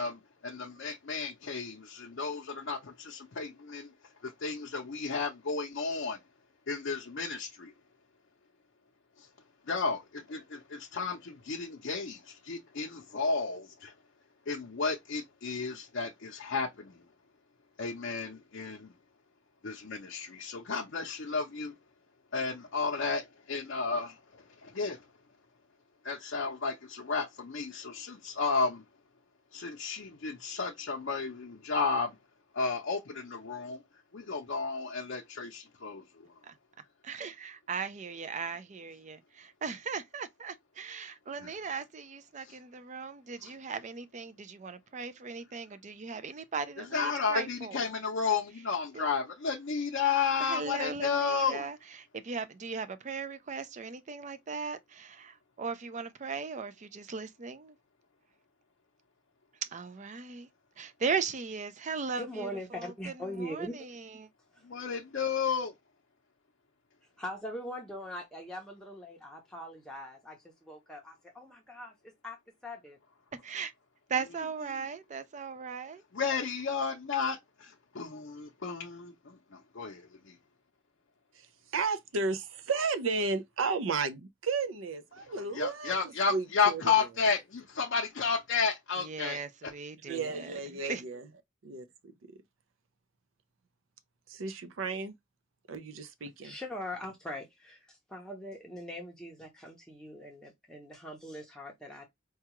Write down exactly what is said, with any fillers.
um, and the man caves and those that are not participating in the things that we have going on in this ministry. No, it, it, it's time to get engaged, get involved in what it is that is happening, amen, in this ministry. So God bless you, love you, and all of that. And uh, yeah, that sounds like it's a wrap for me. So since um, since she did such an amazing job uh, opening the room, we're going to go on and let Tracy close the room. I hear you. I hear you. Lanita, I see you snuck in the room. Did you have anything? Did you want to pray for anything? Or do you have anybody to, no, no, pray Lanita for? Came in the room. You know I'm driving. Lanita, what it do? If you have, do you have a prayer request or anything like that? Or if you want to pray, or if you're just listening? All right. There she is. Hello, good morning, family. Good morning. What it do? How's everyone doing? I, I am a little late. I apologize. I just woke up. I said, oh my gosh, it's after seven. That's all right. That's all right. Ready or not. Boom, boom. No, go ahead, Lenny. After seven? Oh my goodness. Y'all, y'all, y'all, y'all caught that. You, somebody caught that? Okay. Yes, we did. Yeah, yeah, yeah. Yes, we did. Sis, you praying? Or are you just speaking? Sure, I'll pray. Father, in the name of Jesus, I come to you in the, in the humblest heart that I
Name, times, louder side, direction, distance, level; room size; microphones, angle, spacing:
voice 1, 0.0-3.9 4.2-6.2 6.7-7.7 9.2-9.3 9.7-13.9 14.5-17.0 17.8-18.9 19.6-21.7 22.3-25.0 26.0-28.8 29.5-32.2 32.5-33.8 34.1-36.3 41.4-41.5 42.4-42.6 43.4-43.5 46.8-51.7 64.6-65.7 76.1-80.3 85.2-85.3 85.5-89.7, left 5 dB, 65° left, 0.6 m, -33 dB
voice 2, 37.0-39.2 39.6-47.8 48.9-49.1 50.4-57.8 59.6-60.5 60.8-64.3 73.4-73.7 74.1-76.0 89.0-90.6 90.9-91.0, right 5 dB, 40° right, 0.4 m, -38 dB
voice 3, 62.2-63.8 64.5-64.7 67.2-72.4 72.6-73.0 96.4-102.0, left 1 dB, 5° left, 0.6 m, -42 dB
voice 4, 81.7-87.0 90.1-91.2 91.6-91.8 92.3-92.4 94.3-95.1 95.7-96.5, right 4 dB, 85° right, 0.5 m, -33 dB
4.6 x 2.3 x 2.9 m
head